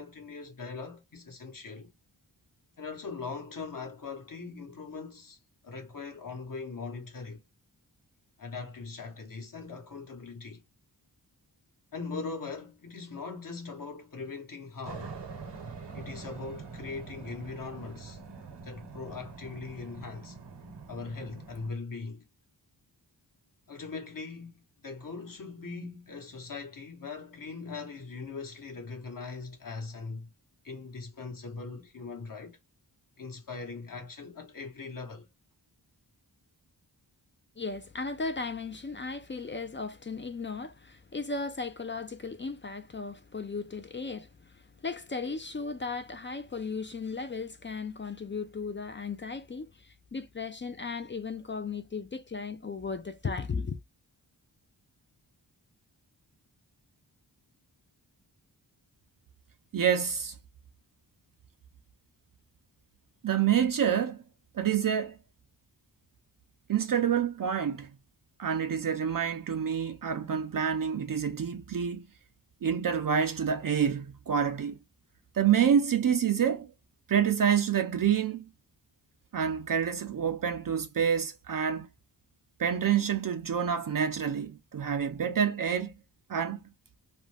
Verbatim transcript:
continuous dialogue is essential. And also, long term air quality improvements require ongoing monitoring, adaptive strategies, and accountability. And moreover, it is not just about preventing harm, it is about creating environments that proactively enhance our health and well being. Ultimately, the goal should be a society where clean air is universally recognized as an indispensable human right, inspiring action at every level. Yes, another dimension I feel is often ignored is a psychological impact of polluted air. Like studies show that high pollution levels can contribute to the anxiety, depression, and even cognitive decline over the time. Yes, the major that is a instable point, and it is a remind to me urban planning it is a deeply intertwined to the air quality. The main cities is a prioritized to the green and careless open to space and penetration to zone of naturally to have a better air and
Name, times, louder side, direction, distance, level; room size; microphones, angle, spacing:
voice 1, 0.0-1.9 2.8-5.4 5.6-7.4 8.4-10.6 11.9-15.2 15.9-18.2 18.6-20.4 20.9-22.3 23.7-30.3 30.6-32.6 33.2-35.3, left 4 dB, 50° left, 1.0 m, -40 dB
Aircraft, 14.8-21.7, right 4 dB, 70° right, 0.9 m, -44 dB
voice 2, 37.6-53.8, left 4 dB, 30° left, 0.4 m, -36 dB
voice 3, 59.7-60.4 63.2-64.2 64.5-65.2 66.7-67.9 68.4-72.1 72.6-74.8 75.3-76.7 77.1-78.5 79.3-81.9 82.6-85.9 86.3-86.6, right 8 dB, 55° right, 0.5 m, -27 dB
2.5 x 2.2 x 3.2 m
wide cardioid pair, 85°, 42 cm